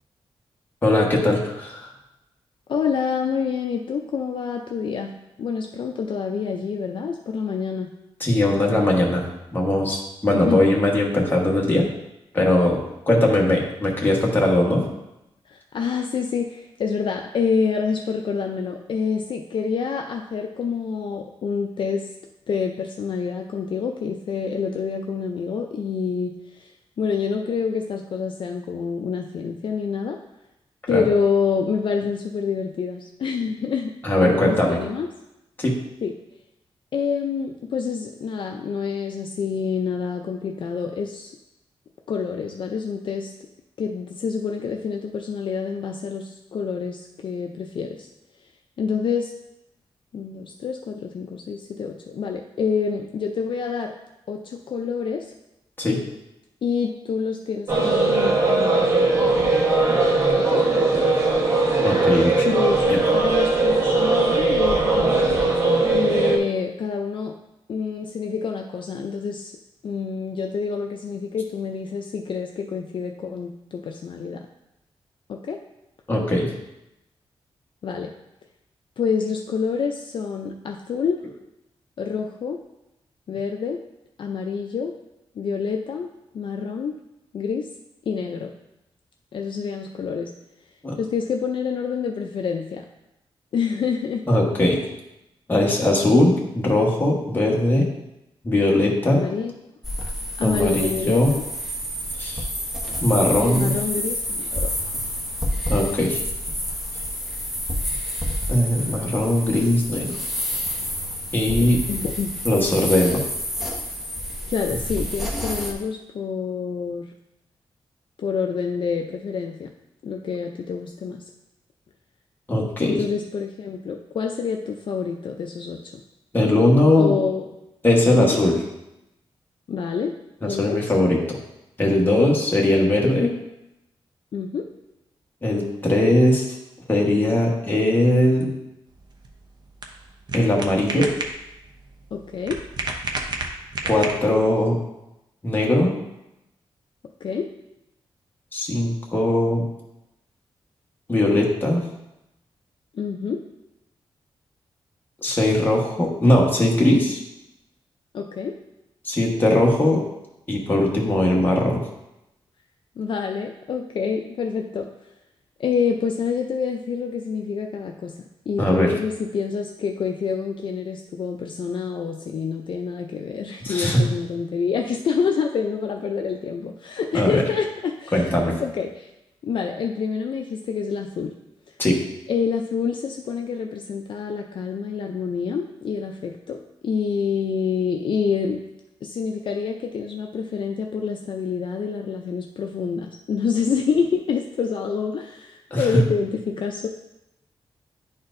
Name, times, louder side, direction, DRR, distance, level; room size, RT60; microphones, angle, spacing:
voice 1, 0.8-1.9 8.2-9.2 9.5-11.8 12.3-12.8 13.1-14.8 30.9-31.0 34.0-34.8 35.6-35.7 55.8-56.0 61.8-62.4 62.9-63.0 76.1-76.5 90.8-90.9 94.3-94.8 95.5-97.9 98.4-99.2 100.4-101.3 102.2-102.5 103.0-103.7 105.7-106.2 108.5-110.2 111.3-111.8 112.4-113.2 122.5-123.0 126.3-127.2 127.8-128.6 130.4-131.4 131.8-133.3 135.4-136.5 136.9-138.5 140.3-141.1 143.8-144.8 145.4-146.0 148.5-149.6 151.1-151.8 155.2-157.2 159.0-160.0 160.5-161.8 168.6-168.9 173.6-174.0 177.1-177.4 178.1-178.6 181.8-182.0 195.7-195.9, left 1 dB, 20° left, -2 dB, 1.2 m, -20 dB
voice 2, 2.7-5.1 5.4-7.9 10.3-10.7 15.5-22.1 22.5-26.7 27.0-30.2 30.9-35.1 36.0-36.1 36.9-41.3 42.1-43.3 43.8-48.1 48.8-49.3 50.1-53.9 54.3-55.3 56.6-59.5 60.3-60.6 62.4-62.8 63.1-65.4 65.9-67.3 67.7-69.5 69.8-74.4 75.3-75.6 77.8-78.1 79.0-81.2 82.0-82.6 83.3-83.8 84.2-84.9 85.4-86.1 86.3-86.9 87.3-87.7 88.1-88.5 89.3-90.3 91.0-92.8 93.5-94.2 99.2-99.5 100.4-101.4 103.5-104.7 111.6-112.3 114.5-117.1 118.2-119.7 120.0-121.2 122.8-126.0 127.0-127.5 128.2-128.4 129.7-130.2 130.4-130.9 134.3-134.7 142.1-142.6 147.2-147.5 152.9-153.4 158.1-158.6 163.0-164.9 165.6-168.1 168.5-179.1 179.4-181.3 182.3-188.6 189.0-196.9, left 6 dB, 55° left, 3 dB, 0.4 m, -27 dB
sound 1, 57.7-66.4, right 2 dB, 30° right, 1.1 m, -19 dB
sound 2, 99.8-115.7, equal, ahead, 0.9 m, -29 dB
sound 3, 138.9-144.5, right 3 dB, 45° right, 0.7 m, -32 dB
10.0 x 4.2 x 2.6 m, 0.90 s
wide cardioid pair, 150°, 10 cm